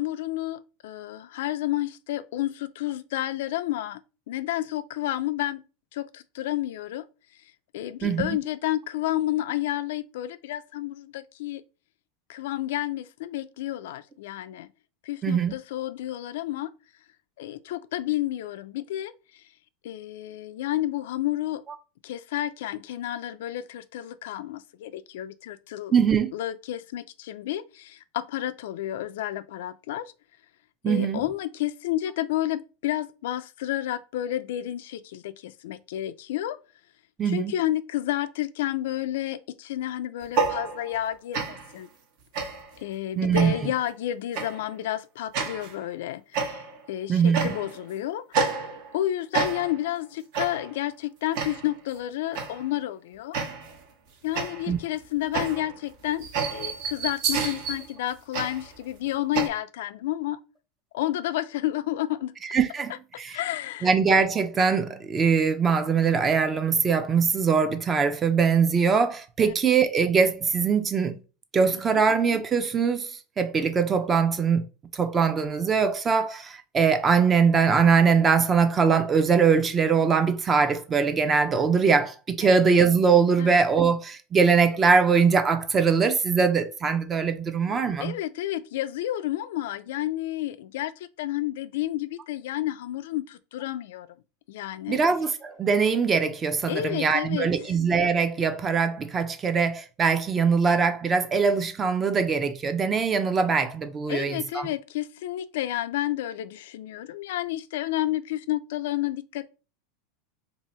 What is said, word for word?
Hamurunu, ııı, her zaman, işte, un, su, tuz derler ama nedense o kıvamı ben çok tutturamıyorum. Eee, Hı bir hı. önceden kıvamını ayarlayıp, böyle, biraz hamurdaki kıvam gelmesini bekliyorlar, yani. Püf Hı hı. noktası o diyorlar ama, eee, çok da bilmiyorum. Bir de, eee, yani, bu hamuru keserken kenarları, böyle, tırtıllı kalması gerekiyor. Bir Hı hı. tırtıllı kesmek için bir aparat oluyor, özel aparatlar. Hı Eee, hı. onunla kesince de, böyle, biraz bastırarak, böyle, derin şekilde kesmek gerekiyor. Hı hı. Çünkü, hani, kızartırken, böyle, içine, hani, böyle, fazla yağ girmesin. Eee, bir de Hımm. yağ girdiği zaman biraz patlıyor, böyle, eee, Hı hı. şekli bozuluyor. O yüzden, yani, birazcık da gerçekten püf noktaları onlar oluyor. Yani, bir keresinde ben gerçekten, eee, kızartma, hani, sanki daha kolaymış gibi bir ona yeltendim ama onda da başarılı olamadım. Yani, gerçekten, eee, malzemeleri ayarlaması, yapması zor bir tarife benziyor. Peki, eee, ges sizin için göz kararı mı yapıyorsunuz hep birlikte toplantın toplandığınızda yoksa, eee, annenden, anneannenden sana kalan özel ölçüleri olan bir tarif, böyle, genelde olur ya, bir kağıda yazılı olur ve o gelenekler boyunca aktarılır. Sizde de sende de öyle bir durum var mı? Evet, evet, yazıyorum ama, yani, gerçekten, hani, dediğim gibi de, yani, hamurunu tutturamıyorum, yani. Biraz da s deneyim gerekiyor sanırım, Evet, yani, böyle, evet. izleyerek, yaparak, birkaç kere belki yanılarak biraz el alışkanlığı da gerekiyor. Deneye yanıla belki de buluyor Evet, insan. evet, kesinlikle, yani, ben de öyle düşünüyorum. Yani, işte, önemli püf noktalarına dikkat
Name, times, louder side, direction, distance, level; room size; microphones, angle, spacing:
voice 1, 0.0-4.0 4.3-5.6 5.9-7.0 7.7-11.6 12.3-14.7 15.0-16.7 17.4-19.4 19.8-21.6 22.0-25.9 26.3-30.1 30.9-36.6 37.3-41.9 42.8-46.6 46.9-48.7 48.9-53.4 54.2-60.4 60.9-62.3 63.3-63.9 69.4-69.5 82.4-82.6 83.4-83.5 88.0-94.1 94.5-95.0 96.7-97.7 104.1-109.4, left 13 dB, 80° left, 0.3 m, -31 dB
voice 2, 8.0-8.4 15.2-15.5 25.9-26.3 30.8-31.2 37.2-37.5 43.2-43.7 47.1-47.5 54.7-54.8 62.5-63.4 63.8-71.2 71.5-73.1 73.4-74.6 74.9-88.1 94.9-104.7, right 5 dB, 20° right, 0.5 m, -22 dB
sound 1, 40.2-41.1 41.3-41.8 42.3-42.8 43.3-43.8 44.3-44.7 45.3-45.8 46.3-46.9 47.3-47.8 48.3-49.0 49.3-49.9 50.3-50.8 51.3-51.8 52.4-52.7 53.3-53.8 54.3-59.5, right 5 dB, 60° right, 1.2 m, -30 dB
2.7 x 2.7 x 4.3 m
supercardioid pair, 135°, 0 cm